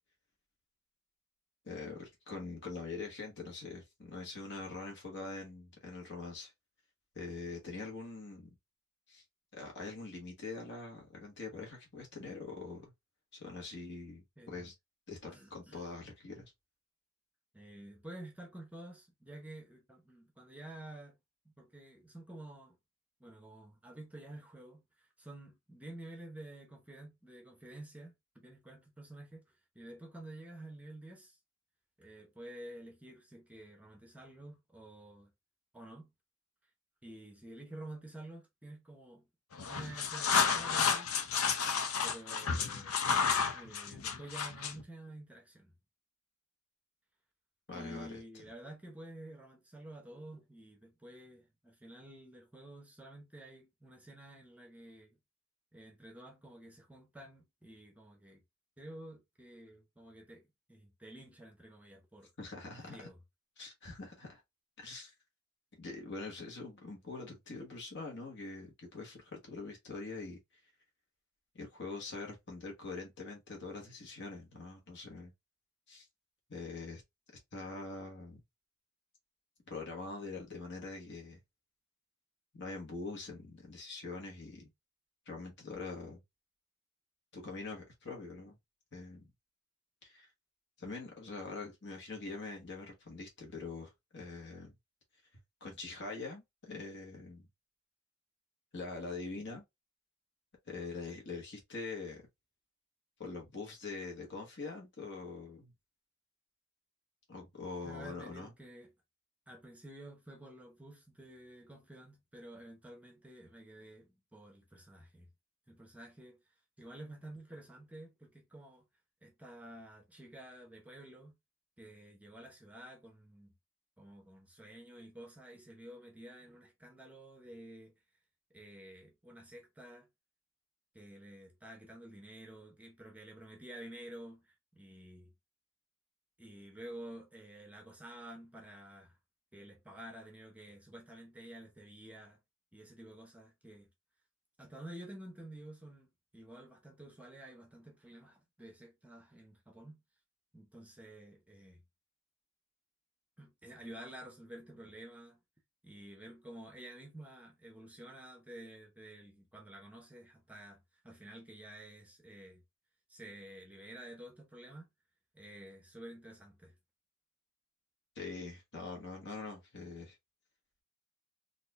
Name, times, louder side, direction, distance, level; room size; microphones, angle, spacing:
voice 1, 1.6-6.5 7.1-8.6 9.1-9.2 9.5-12.9 13.3-14.7 15.1-16.5 47.7-48.2 62.4-63.1 63.6-64.4 64.8-65.1 65.7-70.4 71.5-75.3 75.9-76.0 76.5-77.0 77.5-78.4 79.7-81.4 82.5-84.7 85.3-86.2 87.3-88.6 88.9-89.3 90.0-90.3 90.8-94.7 95.6-97.5 98.7-99.6 100.7-102.2 103.2-105.7 107.3-108.5 168.1-170.1, left 3 dB, 55° left, 1.4 m, -44 dB
voice 2, 14.4-14.7 15.3-15.8 17.5-21.2 21.4-22.8 23.2-31.4 32.0-35.3 35.7-36.1 37.0-39.3 39.6-41.3 42.0-43.0 43.5-45.7 47.7-55.2 55.7-58.4 58.8-62.3 62.7-63.2 107.8-108.9 109.5-115.3 115.7-116.4 116.8-118.8 119.2-121.4 121.8-123.5 124.0-127.9 128.5-130.1 130.9-135.3 136.4-139.2 139.5-142.4 142.7-143.9 144.6-150.0 150.5-151.8 153.4-155.4 155.8-162.6 163.1-164.9 165.3-166.7, right 1 dB, 5° right, 0.7 m, -51 dB
sound 1, 39.5-44.8, left 6 dB, 85° left, 0.6 m, -31 dB
4.1 x 2.6 x 2.5 m
head